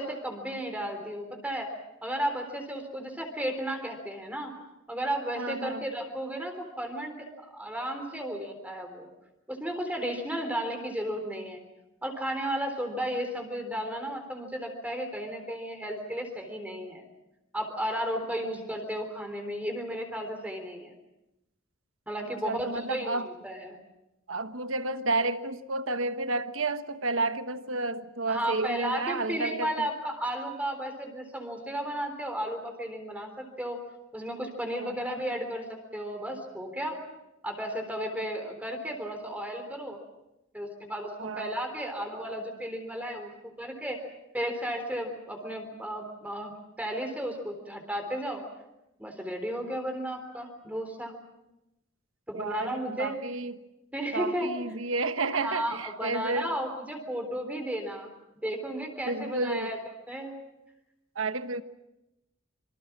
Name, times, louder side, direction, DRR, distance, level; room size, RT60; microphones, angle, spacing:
voice 1, 0.0-1.7 2.0-4.5 4.9-9.1 9.5-11.6 12.0-17.0 17.5-20.9 22.1-23.8 28.3-33.8 34.1-37.0 37.4-40.0 40.5-43.3 43.6-44.0 44.3-48.4 49.0-51.1 52.3-53.2 53.9-54.5 55.3-59.8 60.0-60.4, equal, 5° right, 4 dB, 3.7 m, -34 dB
voice 2, 5.3-5.8 18.4-18.6 22.2-23.3 24.3-29.9 34.8-35.0 41.2-41.5 52.3-53.6 54.1-56.5 59.1-59.8 61.1-61.6, right 3 dB, 85° right, 10 dB, 1.3 m, -31 dB
26.5 x 25.0 x 6.1 m, 0.91 s
head